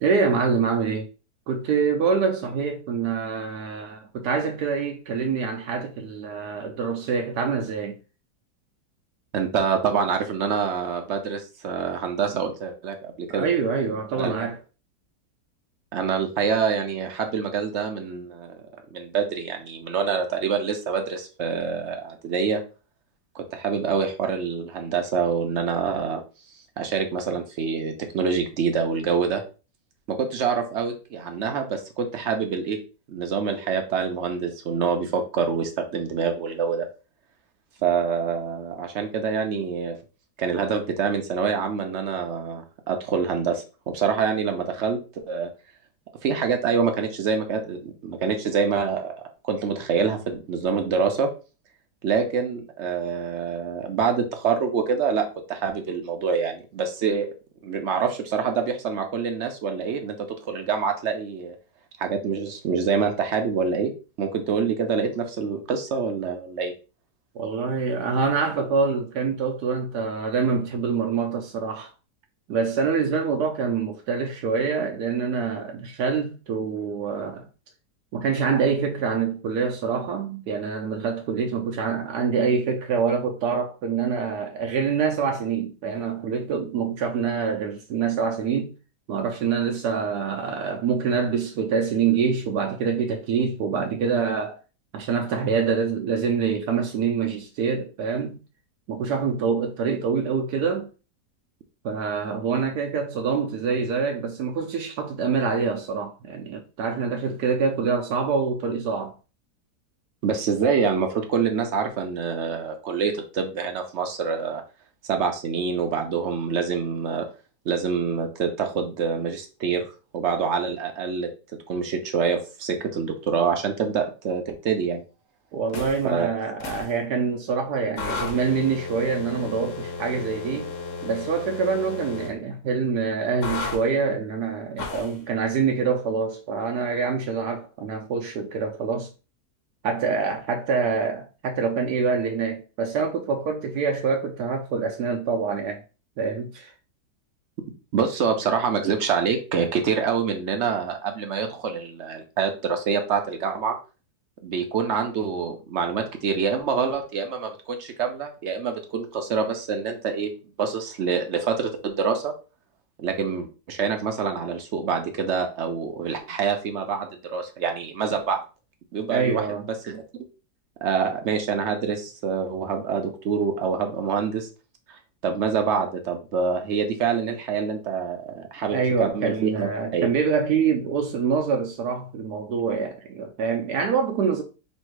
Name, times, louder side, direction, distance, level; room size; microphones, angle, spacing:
voice 1, 0.0-1.1 1.5-8.0 13.3-14.6 67.3-71.9 72.5-77.5 78.1-88.7 89.1-94.6 94.9-98.4 98.9-100.9 101.8-109.1 125.5-130.7 131.0-139.1 139.8-145.8 146.2-146.7 169.1-169.7 178.7-184.4, right 5 dB, 75° right, 1.1 m, -25 dB
voice 2, 9.3-13.5 14.2-14.5 15.9-18.6 18.9-22.6 23.3-26.2 26.8-29.4 30.1-32.8 33.1-36.9 37.8-40.0 40.4-45.0 45.3-45.5 46.2-49.1 49.4-51.3 52.0-57.3 57.6-61.6 62.0-63.9 64.2-66.7 110.2-114.6 115.1-117.3 117.7-119.8 120.1-121.3 121.7-125.0 126.0-126.3 147.9-153.8 154.4-160.3 160.6-162.3 163.0-168.4 168.9-169.4 169.8-170.0 170.8-174.5 174.9-180.1, right 6 dB, 60° right, 0.8 m, -26 dB
sound 1, 125.7-126.1 126.6-126.9 128.0-132.3 133.4-133.8 134.8-135.2, left 4 dB, 55° left, 1.1 m, -33 dB
3.2 x 2.7 x 4.5 m
omnidirectional pair, 1.8 m